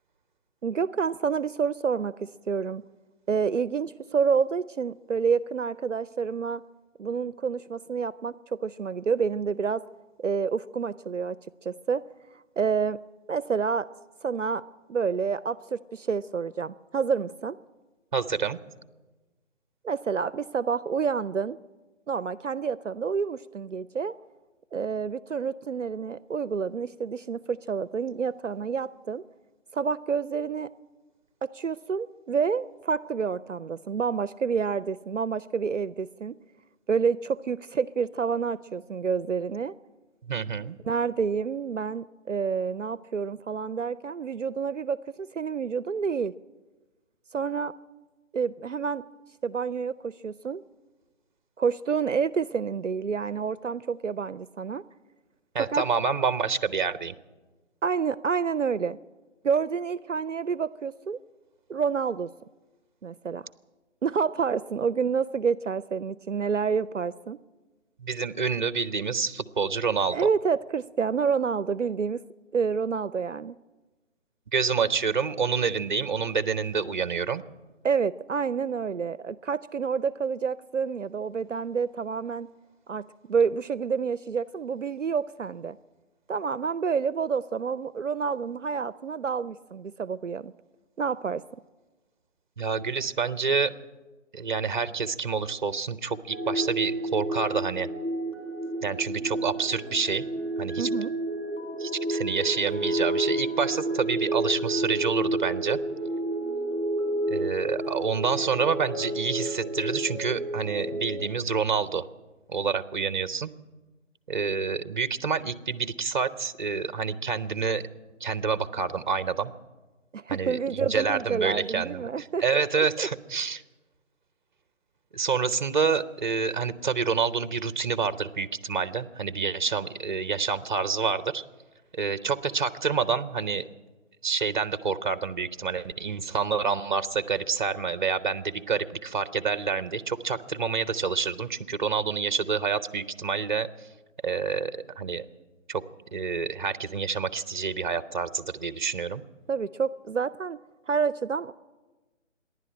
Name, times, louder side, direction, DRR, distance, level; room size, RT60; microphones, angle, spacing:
voice 1, 0.6-2.8 3.3-6.6 7.0-9.8 10.2-11.4 11.6-12.0 12.3-13.0 13.3-13.9 14.2-14.6 14.9-17.6 19.8-21.6 22.1-24.1 24.7-29.2 29.7-30.7 31.4-36.4 36.9-39.7 40.9-46.3 47.3-47.7 48.3-49.1 49.4-50.6 51.6-54.8 55.7-55.8 57.8-59.0 59.4-61.2 61.7-62.3 63.0-63.5 64.0-67.4 70.1-72.2 72.5-73.6 77.8-82.5 82.9-85.8 86.3-90.5 91.0-91.4 100.8-101.1 120.1-122.6 123.0-123.1 149.5-150.6 150.9-151.5, right 6 dB, 70° right, 18 dB, 0.6 m, -28 dB
voice 2, 18.1-18.6 40.2-40.8 55.5-57.1 68.0-70.2 74.5-77.4 92.6-93.7 94.3-97.9 98.8-100.3 100.6-100.9 101.8-105.8 107.3-112.1 112.5-113.5 114.3-117.8 118.2-119.5 120.3-122.1 122.4-123.6 125.1-131.4 131.9-133.7 134.2-143.9 144.2-145.2 145.7-145.8 146.1-149.2, right 5 dB, 40° right, 14 dB, 0.9 m, -28 dB
sound 1, 96.3-111.2, right 1 dB, 10° left, 1.0 m, -30 dB
27.0 x 11.0 x 8.7 m, 1.2 s
figure-of-eight pair, 150°, 38 cm